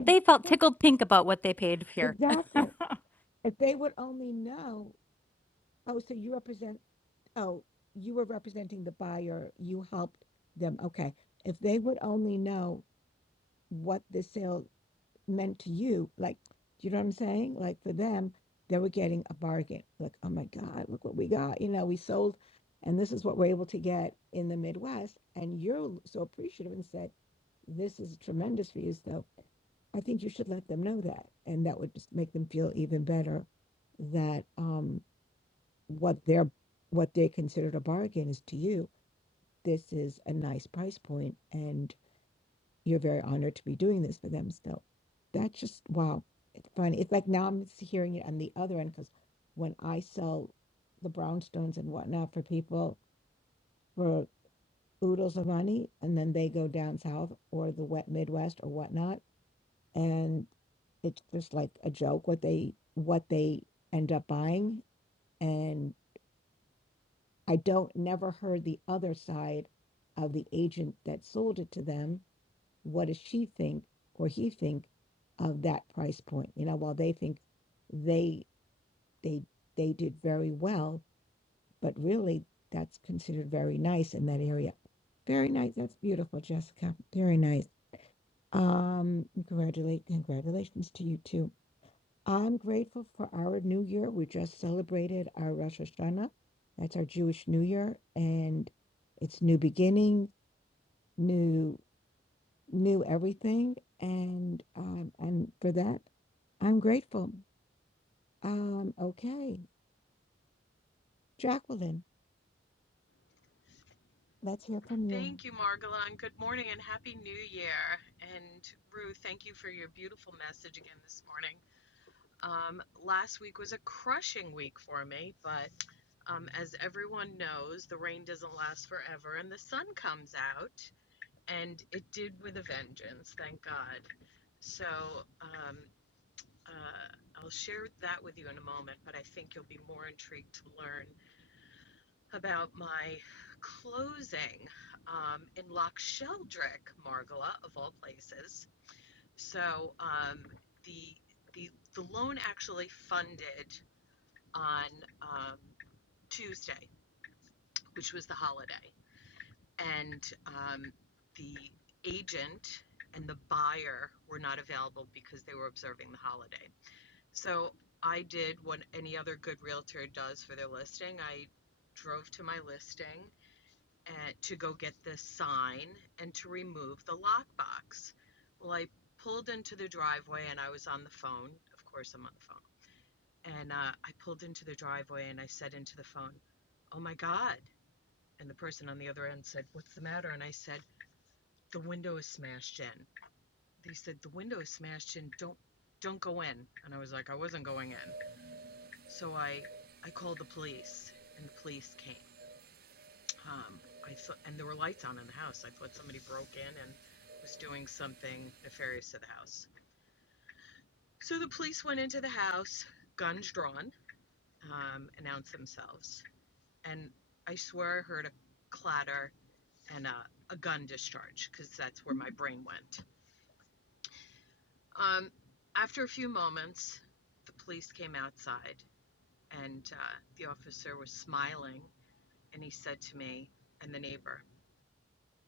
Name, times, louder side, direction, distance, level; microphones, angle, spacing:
voice 1, 0.0-2.1 2.6-2.7, left 2 dB, 10° left, 0.3 m, -24 dB
voice 2, 2.0-2.7 3.4-4.9 5.9-6.8 7.4-7.6 8.0-10.1 10.6-11.1 11.4-12.8 13.7-14.6 15.3-16.4 16.8-18.3 18.7-27.1 27.7-29.2 29.9-33.5 34.0-35.0 35.9-36.5 36.9-38.9 39.6-41.9 42.9-44.8 45.3-46.2 46.8-49.1 49.6-50.5 51.0-52.9 54.0-54.3 55.0-59.2 59.9-60.5 61.0-63.6 63.9-64.8 65.4-65.9 67.5-69.7 70.2-72.2 72.8-73.8 74.2-74.8 75.4-77.4 77.9-78.4 79.2-79.4 79.8-81.0 81.8-82.4 82.7-84.7 85.3-87.7 88.0-88.1 88.5-91.5 92.3-96.3 96.8-98.7 99.2-100.3 101.2-101.8 102.7-106.0 106.6-107.4 108.4-109.7 111.4-112.0 114.4-115.4, left 2 dB, 35° left, 0.8 m, -33 dB
voice 3, 114.8-121.6 122.0-122.1 122.4-126.0 126.3-130.9 131.5-135.9 136.4-142.0 142.3-151.1 151.5-153.8 154.5-155.9 156.3-156.9 157.2-157.3 157.8-160.9 161.3-161.8 162.0-171.5 172.0-173.7 174.1-178.1 178.6-178.9 179.2-181.6 181.9-183.0 183.4-186.4 186.9-187.7 188.4-190.8 191.7-193.3 193.8-195.6 196.0-198.3 199.1-199.7 200.0-202.2 203.3-207.2 207.4-209.8 210.6-210.8 211.2-214.0 214.6-216.3 216.8-217.1 217.5-218.4 218.7-219.3 219.8-223.0 224.0-224.4 224.9-225.3 225.7-227.1 227.6-228.9 229.5-231.9 232.5-233.5 233.8-234.5, left 4 dB, 70° left, 2.2 m, -41 dB
sound 1, 197.7-209.0, right 3 dB, 55° right, 3.7 m, -54 dB
head